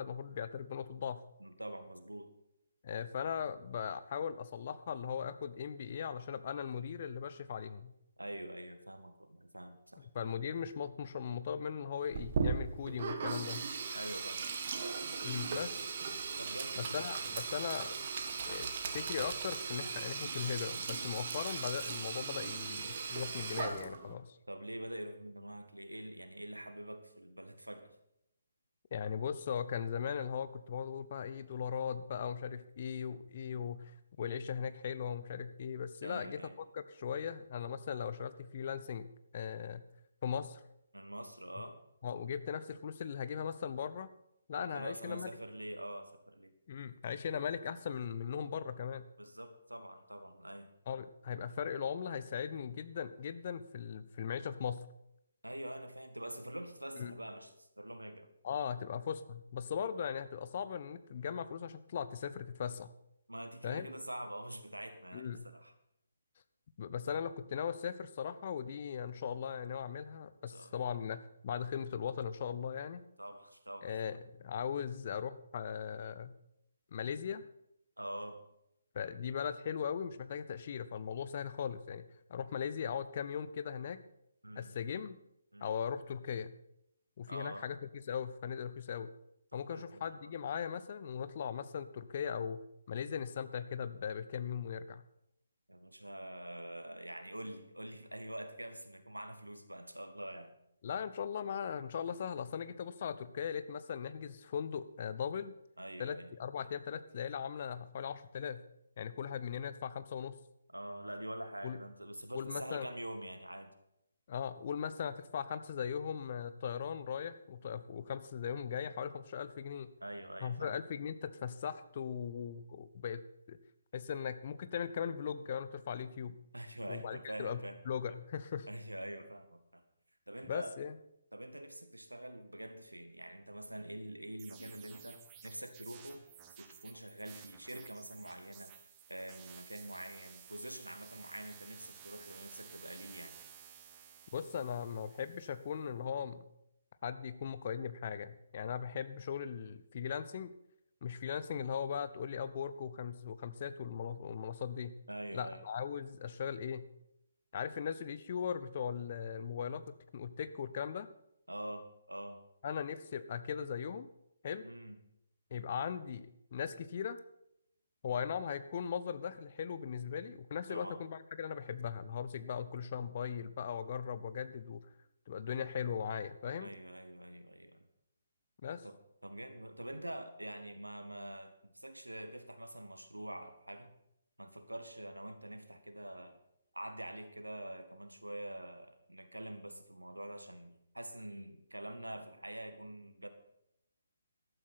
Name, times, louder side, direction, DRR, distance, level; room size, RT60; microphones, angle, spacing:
voice 1, 0.0-1.2 2.8-7.9 10.1-13.7 15.2-15.7 16.8-18.0 18.4-24.4 28.9-36.4 36.7-39.1 39.3-39.8 40.2-40.7 42.0-44.1 44.5-45.3 46.7-49.1 50.9-54.8 57.0-57.1 58.4-62.9 63.6-63.9 65.1-65.5 66.8-73.0 73.8-76.3 76.9-77.4 78.9-82.0 82.3-84.0 84.6-85.2 85.6-86.5 87.2-89.1 89.5-95.0 100.8-105.6 106.0-108.6 109.0-110.3 111.6-111.8 112.3-112.9 114.3-119.9 120.4-123.6 123.9-126.4 126.9-128.7 130.5-131.0 144.3-146.4 147.0-150.5 151.0-154.9 155.3-156.9 157.5-161.1 162.6-164.1 164.4-164.6 165.5-167.2 168.0-174.9 175.3-176.7 178.6-178.8, left 7 dB, 40° left, 13 dB, 0.7 m, -38 dB
voice 2, 1.4-2.3 8.2-10.1 13.9-14.5 16.4-17.1 24.5-28.0 36.0-36.6 40.9-41.8 44.5-46.5 49.2-50.7 55.4-58.3 63.3-65.7 70.5-70.7 73.2-73.9 78.0-78.4 84.4-84.8 85.5-85.7 87.3-87.7 89.5-90.3 95.7-100.5 105.8-106.3 110.7-113.7 120.0-120.8 126.5-127.8 128.7-129.8 130.3-130.8 131.3-136.2 136.6-138.7 139.1-143.4 155.1-155.6 161.5-162.4 164.6-165.0 170.7-171.0 176.6-177.8 178.8-178.9 179.2-183.9 184.4-186.4 186.7-193.3, right 1 dB, 85° right, 8 dB, 1.9 m, -45 dB
Sink (filling or washing), 12.1-24.1, right 5 dB, 40° right, 1.6 m, -38 dB
sound 1, 134.4-145.8, right 9 dB, 20° right, 1.3 m, -55 dB
14.5 x 12.0 x 4.3 m, 0.79 s
figure-of-eight pair, 140°, 0 cm